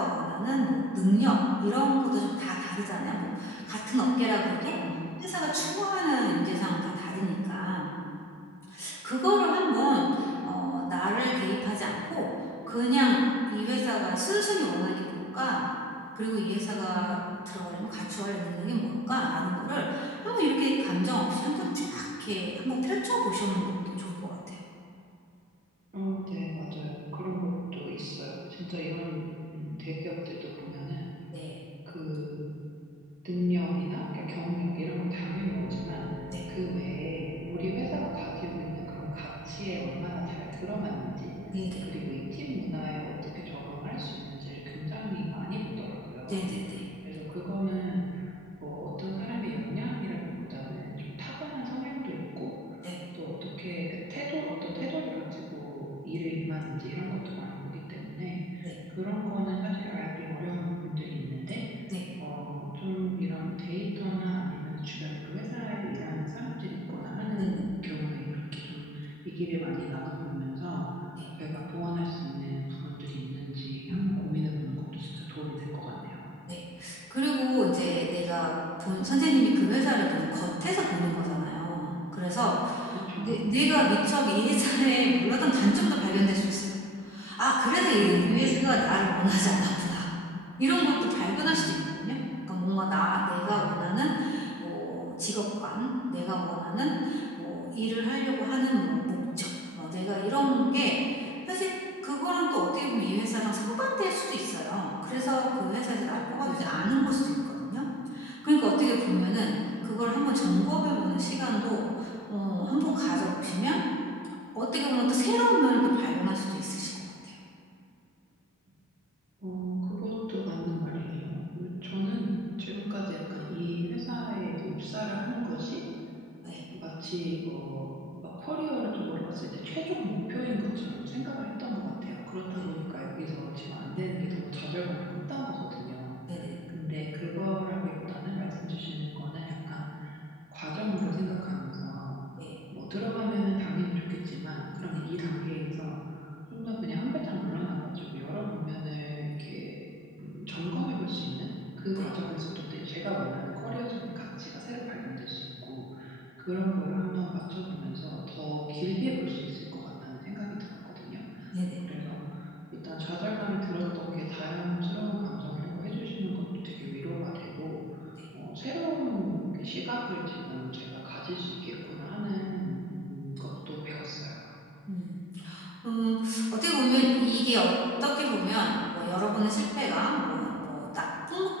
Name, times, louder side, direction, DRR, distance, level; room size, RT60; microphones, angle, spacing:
voice 1, 0.0-1.3 1.6-4.7 5.2-7.9 8.7-12.3 12.7-13.2 13.5-15.7 16.1-17.2 17.5-24.6 31.3-31.5 36.3-36.4 41.5-41.9 46.3-46.8 52.8-53.0 58.6-58.7 61.9-62.0 67.4-67.6 71.1-71.3 73.9-74.1 76.4-78.5 78.8-86.7 87.0-90.1 90.6-92.2 92.5-101.7 102.0-107.8 108.1-113.8 114.5-116.9 117.2-117.4 126.4-126.6 132.6-132.7 136.3-136.5 142.4-142.5 144.9-145.0 161.5-161.8 168.2-168.3 174.9-175.1 175.4-177.7 178.0-181.5, equal, 15° left, -7 dB, 1.6 m, -28 dB
voice 2, 4.5-5.1 16.9-17.0 25.9-29.3 29.5-31.1 31.9-32.4 33.2-41.3 41.8-46.4 47.0-48.3 48.6-52.8 53.1-61.9 62.2-76.3 82.9-83.4 88.0-88.6 91.4-91.9 93.5-93.7 106.4-106.8 119.4-122.3 122.6-125.9 126.7-136.5 136.7-140.2 140.5-142.4 142.7-149.8 150.2-151.5 151.8-156.2 156.5-161.5 161.9-174.5, equal, 40° right, -6 dB, 1.0 m, -35 dB
sound 1, 35.2-51.6, right 2 dB, 85° right, 1.1 m, -46 dB
9.3 x 8.3 x 2.3 m, 2.6 s
head